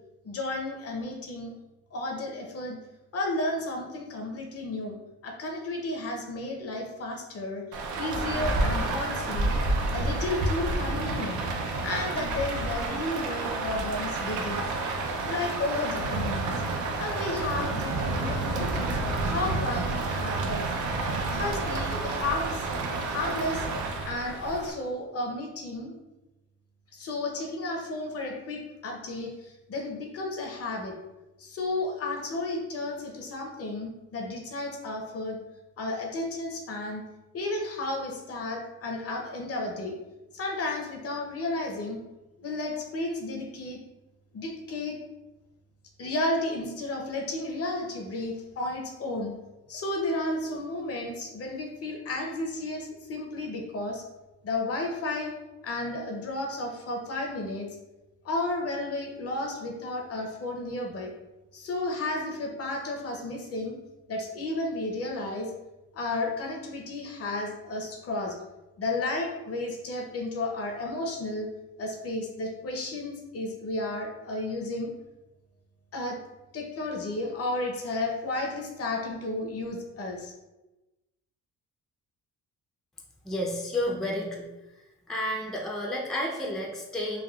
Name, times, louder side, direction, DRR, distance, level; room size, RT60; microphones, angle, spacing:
voice 1, 0.2-1.5 1.9-2.8 3.1-5.0 5.2-7.6 8.0-9.6 9.9-11.4 11.8-14.6 15.3-16.5 17.0-19.0 19.2-20.7 21.3-22.7 23.1-23.7 24.0-25.9 26.9-30.9 31.4-35.4 35.8-37.0 37.3-39.9 40.3-42.0 42.4-43.8 44.3-45.0 46.0-49.3 49.7-54.0 54.4-55.3 55.6-57.7 58.2-61.1 61.5-63.7 64.1-65.5 65.9-68.4 68.8-71.5 71.8-74.9 75.9-76.2 76.5-80.3, left 2 dB, 50° left, 2 dB, 0.7 m, -32 dB
Rain, 7.7-24.7, right 2 dB, 75° right, 0.5 m, -29 dB
voice 2, 83.2-84.5 85.1-87.2, left 1 dB, ahead, -2 dB, 0.4 m, -31 dB
3.4 x 2.2 x 2.3 m, 1.0 s
cardioid pair, 90°, 30 cm